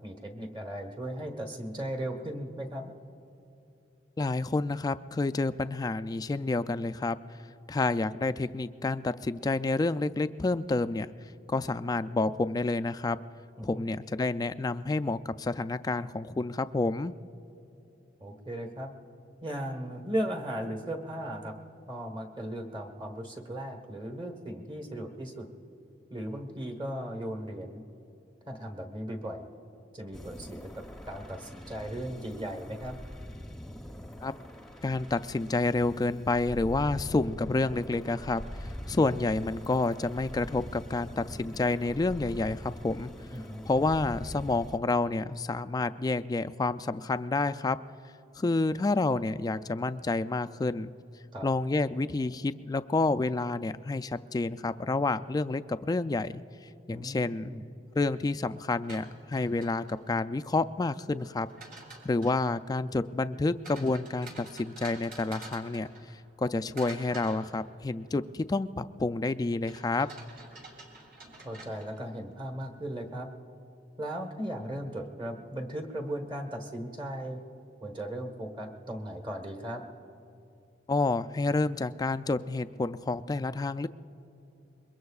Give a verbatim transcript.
มีเทคนิคอะไรช่วยให้ตัดสินใจเร็วขึ้นไหมครับหลายคนนะครับเคยเจอปัญหานี้เช่นเดียวกันเลยครับถ้าอยากได้เทคนิคการตัดสินใจในเรื่องเล็กๆเพิ่มเติมเนี่ยก็สามารถบอกผมได้เลยนะครับอืผมเนี่ยจะมได้แนะนำให้เหมาะกับสถานการณ์ของคุณครับผม โอเคเลยครับอย่างเลือกอาหารหรือเสื้อผ้าครับก็มักจะเลือกตามความรู้สึกแรกหรือเลือกสิ่งที่สะดวกที่สุดหรือบางทีก็โยนเหรียญถ้าทำแบบนี้บ่อยๆจะมีผลเสียกับการตัดสินใจเรื่องใหญ่ๆไหมครับครับการตัดสินใจเร็วเกินไปหรือว่าสุ่มกับเรื่องเล็กๆอะครับส่วนใหญ่มันก็จะไม่กระทบกับการตัดสินใจในเรื่องใหญ่ๆครับผมอือฮึเพราะว่าสมองของเราเนี่ยสามารถแยกแยะความสำคัญได้ครับคือถ้าเราเนี่ยอยากจะมั่นใจมากขึ้นลองครับแยกวิธีคิดแล้วก็เวลาเนี่ยให้ชัดเจนครับระหว่างเรื่องเล็กกับเรื่องใหญ่ออืย่างเช่นม เรื่องที่สำคัญเนี่ยให้เวลากับการวิเคราะห์มากขึ้นครับ หรือว่าการจดบันทึกกระบวนการตัดสินใจในแต่ละครั้งเนี่ยก็จะช่วยให้เราอะครับเห็นจุดที่ต้องปรับปรุงได้ดีเลยครับ เข้าใจแล้วก็เห็นภาพมากขึ้นเลยครับแล้วถ้าอยากเริ่มจดกระบันทึกกระบวนการตัดสินใจควรจะเริ่มโฟกัสตรงไหนก่อนดีครับก็ให้เริ่มจากการจดเหตุผลของแต่ละทางเลือก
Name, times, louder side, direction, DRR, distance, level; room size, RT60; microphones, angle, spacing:
voice 1, 0.0-2.9 13.6-13.8 18.2-18.9 19.4-21.5 21.9-25.5 26.1-27.8 28.5-29.5 29.9-33.0 43.3-43.6 51.3-51.5 56.9-57.6 71.4-73.3 74.0-77.4 77.8-79.8, right 1 dB, 25° right, 3 dB, 1.3 m, -37 dB
voice 2, 4.2-7.2 7.7-11.1 11.5-13.2 13.6-17.1 34.2-34.3 34.8-43.1 43.6-47.8 48.4-50.9 51.4-56.4 56.9-57.5 58.0-61.5 62.0-65.9 66.4-70.1 80.9-83.9, left 3 dB, 20° left, 12 dB, 0.3 m, -29 dB
sound 1, 30.1-44.8, equal, ahead, 0.8 m, -44 dB
sound 2, 58.8-60.2 61.2-62.5 63.6-66.4 66.7-68.1 69.6-72.2, right 2 dB, 55° right, 2.9 m, -49 dB
25.5 x 22.0 x 2.4 m, 2.8 s
head